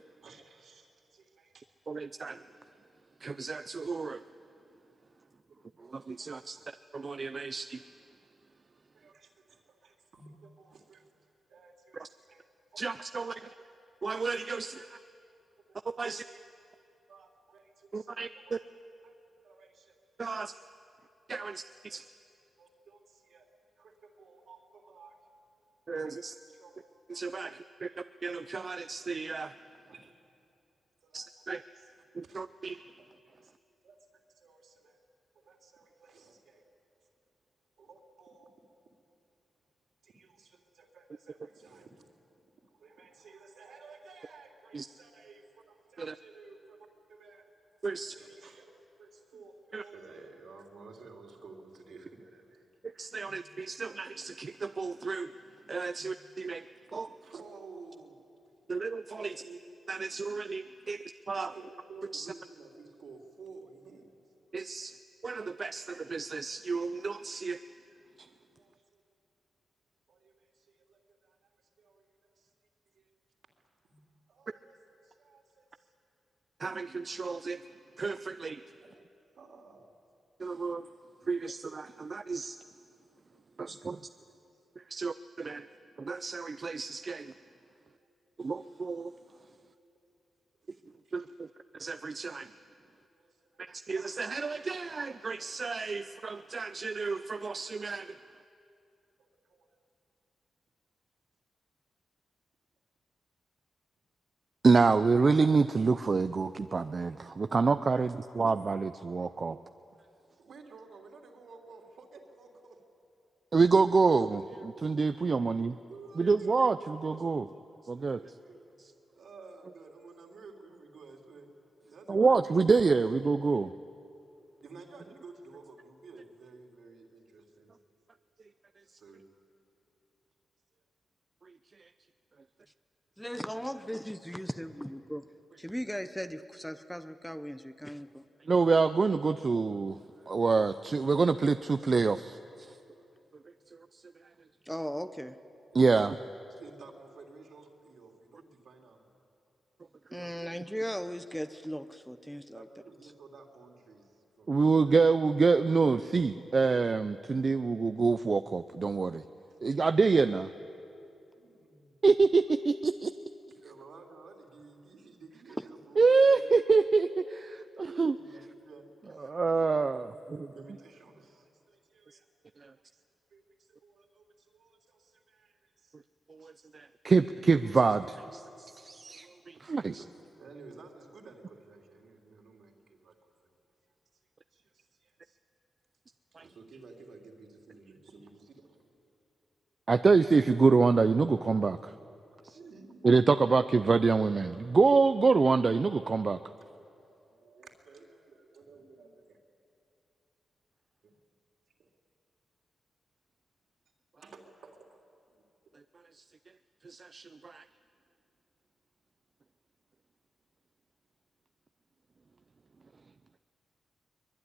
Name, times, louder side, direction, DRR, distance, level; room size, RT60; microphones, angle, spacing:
voice 1, 0.2-1.7 6.2-6.6 8.9-12.4 12.7-12.8 13.2-13.7 14.5-14.9 15.7-15.8 16.0-16.4 17.1-18.6 19.0-19.1 19.4-20.0 20.3-20.7 21.4-22.1 22.6-23.5 23.8-25.2 26.0-26.8 27.4-28.0 29.9-30.3 31.0-31.9 32.2-32.4 33.4-33.5 33.8-34.0 34.3-35.0 35.3-36.6 37.8-38.5 40.0-42.1 42.7-47.6 48.0-48.7 49.0-52.7 53.2-53.4 55.9-56.1 57.2-58.2 59.2-59.6 61.5-64.1 64.8-65.0 65.5-65.6 68.6-69.0 70.1-71.5 71.8-72.0 72.3-72.5 72.9-73.1 73.8-74.0 74.3-75.9 78.8-78.9 79.3-79.9 83.9-84.5 89.6-89.7 90.6-91.4 93.1-93.7 99.2-99.7 108.4-108.7 110.4-112.8 115.4-116.6 118.0-118.6 119.1-121.5 121.8-122.5 124.6-127.8 128.8-129.2 130.7-130.8 143.6-143.7 144.4-144.5 145.7-146.3 146.6-149.1 150.1-150.7 151.0-151.2 152.5-155.1 161.3-162.0 163.5-166.5 167.8-168.8 170.1-172.3 172.7-173.0 173.3-176.0 176.4-176.8 179.5-180.1 180.4-183.5 184.5-185.4 186.3-189.1 192.5-193.3 197.4-199.4 201.0-201.2 201.8-201.9 204.2-205.4, right 4 dB, 75° right, 1 dB, 3.2 m, -54 dB
voice 2, 1.9-2.4 3.2-4.2 5.9-6.6 6.9-7.8 12.0-12.1 12.8-13.3 14.0-14.7 16.0-16.2 17.9-18.6 20.2-20.5 21.3-22.0 25.9-26.3 27.1-27.5 27.8-27.9 28.2-29.5 31.1-31.6 32.1-32.8 44.7-44.9 46.0-46.1 47.8-48.1 49.7-49.8 52.8-55.3 55.7-56.6 56.9-57.1 58.7-59.3 59.9-61.0 61.3-61.5 62.1-62.3 64.5-64.9 65.2-67.6 76.6-77.6 78.0-78.6 80.4-80.9 81.3-82.6 83.6-84.0 84.8-85.7 86.0-87.3 88.4-89.1 91.1-91.5 91.8-92.5 93.7-98.2 104.6-109.6 113.5-115.7 116.2-117.5 117.9-118.2 122.1-123.7 131.8-131.9 138.4-140.0 140.3-142.7 145.7-146.1 150.1-150.2 154.5-159.2 159.6-160.5 162.0-163.1 166.0-168.2 169.2-170.5 172.6-172.7 176.3-180.0 186.4-186.5 189.9-191.9 192.4-192.6 193.0-196.4 206.8-207.7, right 4 dB, 40° right, 10 dB, 0.5 m, -27 dB
voice 3, 133.2-135.2 135.6-138.2 144.6-145.4 150.1-152.7, equal, ahead, 10 dB, 0.8 m, -38 dB
23.5 x 21.0 x 9.8 m, 2.7 s
cardioid pair, 100°, 0 cm